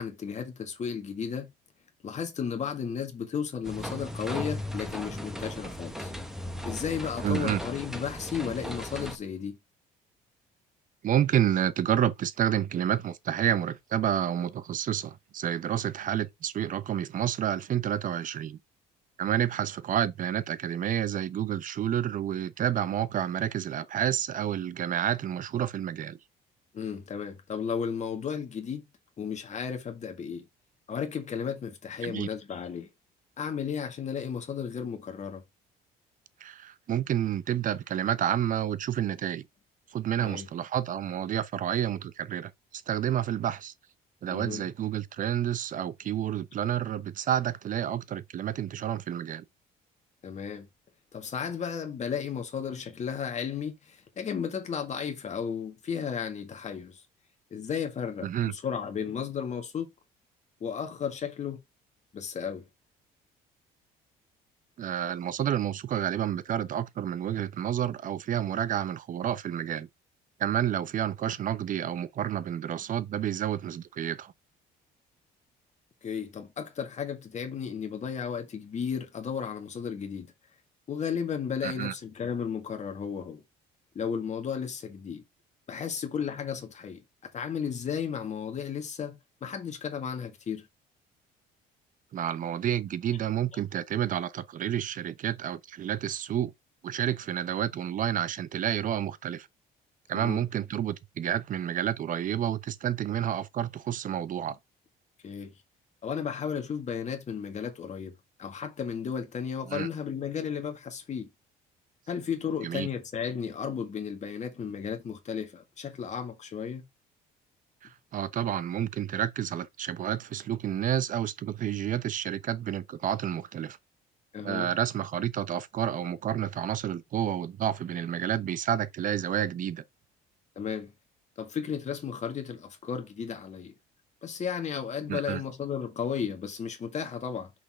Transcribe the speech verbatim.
عن اتجاهات التسويق الجديدة، لاحظت إن بعض الناس بتوصل لمصادر قوية لكن مش منتشرة خالص. إزاي بقى أطور اهم. طريقة بحثي وألاقي مصادر زي دي؟ ممكن تجرّب تستخدم كلمات مفتاحية مركبة ومتخصصة زي دراسة حالة تسويق رقمي في مصر ألفين وتلاتة وعشرين. كمان ابحث في قواعد بيانات أكاديمية زي جوجل شولر وتابع مواقع مراكز الأبحاث أو الجامعات المشهورة في المجال. إمم، تمام. طب لو الموضوع الجديد ومش عارف أبدأ بإيه، أو أركب كلمات مفتاحية جميل. مناسبة عليه، أعمل إيه عشان ألاقي مصادر غير مكررة؟ ممكن تبدأ بكلمات عامة وتشوف النتائج. خد منها تمام. مصطلحات أو مواضيع فرعية متكررة استخدمها في البحث. أدوات اهم. زي جوجل ترندز أو كيورد بلانر بتساعدك تلاقي أكتر الكلمات انتشارا في المجال. تمام. طب ساعات بقى بالاقي مصادر شكلها علمي لكن بتطلع ضعيفة أو فيها يعني تحيُّز، إزاي أفرّق مهم. بسرعة بين مصدر موثوق وآخر شكله بس أوي؟ آه، المصادر الموثوقة غالبا بتعرض أكتر من وجهة نظر أو فيها مراجعة من خبراء في المجال. كمان لو فيها نقاش نقدي أو مقارنة بين دراسات ده بيزود مصداقيتها. أوكي، طب أكتر حاجة بتتعبني إني باضيّع وقت كبير أدوّر على مصادر جديدة، وغالبًا بالاقي مهم. نفس الكلام المكرر هو، هو. لو الموضوع لسه جديد، باحس كل حاجة سطحية، أتعامل إزاي مع مواضيع لسه ما حدش كتب عنها كتير؟ مع المواضيع الجديدة ممكن تعتمد على تقارير الشركات أو تحليلات السوق وشارك في ندوات أونلاين عشان تلاقي رؤى مختلفة. كمان اهم. ممكن تربط اتجاهات من مجالات قريبة وتستنتج منها أفكار تخص موضوعك. أوكي. هو أنا باحاول أشوف بيانات من مجالات قريبة أو حتى من دول تانية مم. وأقارنها بالمجال اللي بابحث فيه، هل في طرق جميل. تانية تساعدني أربط بين البيانات من مجالات مختلفة بشكل أعمق شوية؟ آه طبعا ممكن تركز على التشابهات في سلوك الناس أو استراتيجيات الشركات بين القطاعات المختلفة. آه، أها. رسم خريطة أفكار أو مقارنة عناصر القوة والضعف بين المجالات بيساعدك تلاقي زوايا جديدة. تمام. طب فكرة رسم خريطة الأفكار جديدة عليا، بس يعني أوقات بالاقي مهم. مصادر قوية بس مش متاحة طبعًا،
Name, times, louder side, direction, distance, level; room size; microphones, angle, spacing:
voice 1, 0.0-1.5 2.0-6.1 6.6-9.6 26.7-28.8 29.2-30.5 30.9-32.9 33.4-35.4 40.2-40.5 44.3-44.7 50.2-50.7 51.1-57.0 57.5-59.9 60.6-61.6 62.1-62.7 76.0-80.3 80.9-83.4 84.0-85.2 85.7-87.0 87.3-90.7 100.1-100.5 105.2-105.5 106.0-108.1 108.4-111.3 112.1-116.8 124.3-124.7 130.6-130.9 131.4-133.7 134.2-137.5, left 7 dB, 40° left, 1.8 m, -34 dB
sound 1, 3.6-9.2, left 1 dB, ahead, 1.6 m, -37 dB
voice 2, 7.2-7.6 11.0-18.6 19.2-26.2 32.0-32.3 36.4-39.4 39.9-43.7 44.2-49.4 58.2-58.5 64.8-69.9 70.4-74.3 81.6-81.9 92.1-96.5 96.8-99.5 100.1-104.6 109.7-109.9 112.6-112.9 117.8-123.8 124.4-129.8 135.1-135.4, right 10 dB, 50° right, 0.9 m, -29 dB
6.3 x 5.5 x 3.6 m
cardioid pair, 95°, 17 cm